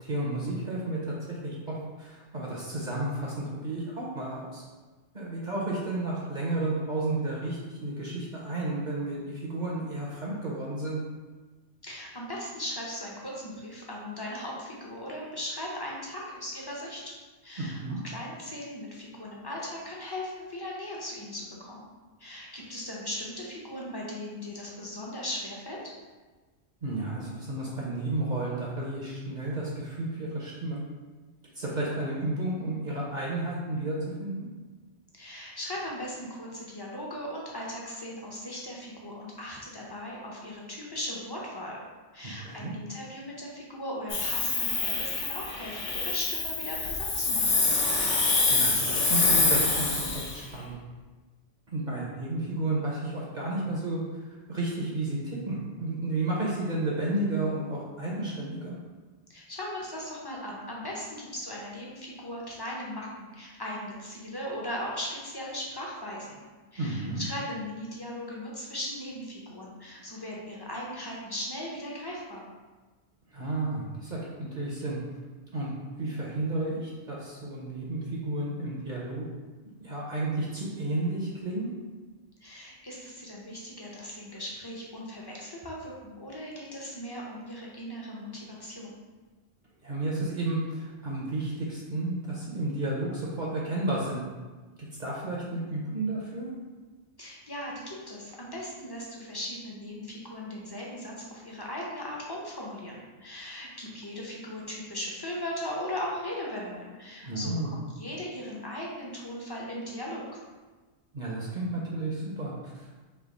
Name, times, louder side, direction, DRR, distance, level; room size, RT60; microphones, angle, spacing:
voice 1, 0.0-4.6 5.1-11.0 17.6-18.0 26.8-30.8 31.5-34.3 42.2-42.7 48.5-50.8 51.7-54.0 54.3-58.7 66.8-67.2 73.3-75.0 75.5-75.7 76.0-79.2 79.8-81.7 89.8-94.2 94.8-96.5 107.2-107.8 111.1-112.9, right 2 dB, 45° right, -4 dB, 0.7 m, -32 dB
voice 2, 11.8-17.0 17.4-21.9 22.2-25.9 35.2-41.8 42.1-47.6 59.3-66.3 66.7-72.5 82.4-88.9 97.2-110.4, left 1 dB, 30° left, -3 dB, 0.5 m, -38 dB
Hiss, 44.1-50.4, left 3 dB, 85° left, 1.1 m, -26 dB
3.5 x 2.8 x 3.9 m, 1.3 s
omnidirectional pair, 1.2 m